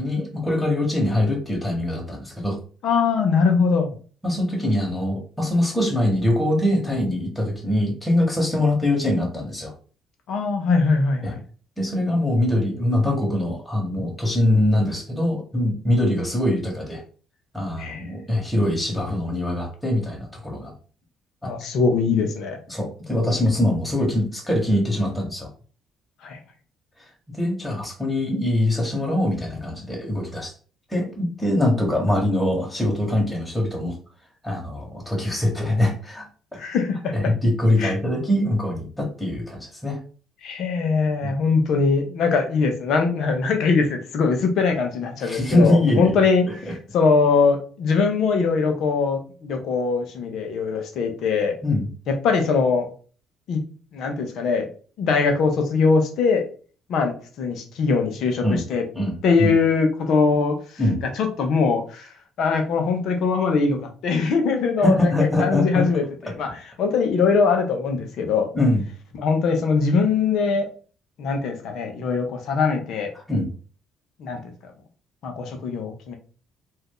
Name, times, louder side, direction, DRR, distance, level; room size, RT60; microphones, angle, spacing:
voice 1, 0.0-2.6 4.2-9.7 11.2-11.3 11.8-17.0 17.5-20.7 21.4-21.5 22.7-25.5 27.4-30.5 30.9-34.0 34.4-36.2 37.1-40.0 41.2-41.3 45.2-46.2 46.6-46.7 51.6-51.9 58.4-58.6 58.9-59.5 60.8-61.0 64.8-65.9 68.5-68.8 73.3-73.5, left 1 dB, 5° left, -2 dB, 1.3 m, -23 dB
voice 2, 2.8-3.9 10.3-11.4 17.8-18.0 21.4-22.6 26.2-26.4 36.6-37.3 37.8-37.9 40.4-46.4 46.9-51.5 52.1-52.9 53.5-53.6 53.9-54.7 55.0-56.4 56.9-58.8 59.2-60.6 61.2-62.1 62.4-65.0 65.4-68.5 69.2-70.7 71.2-73.1 74.2-74.4 75.2-76.2, left 4 dB, 65° left, 4 dB, 0.7 m, -21 dB
2.7 x 2.4 x 3.7 m, 0.40 s
supercardioid pair, 60°, 0 cm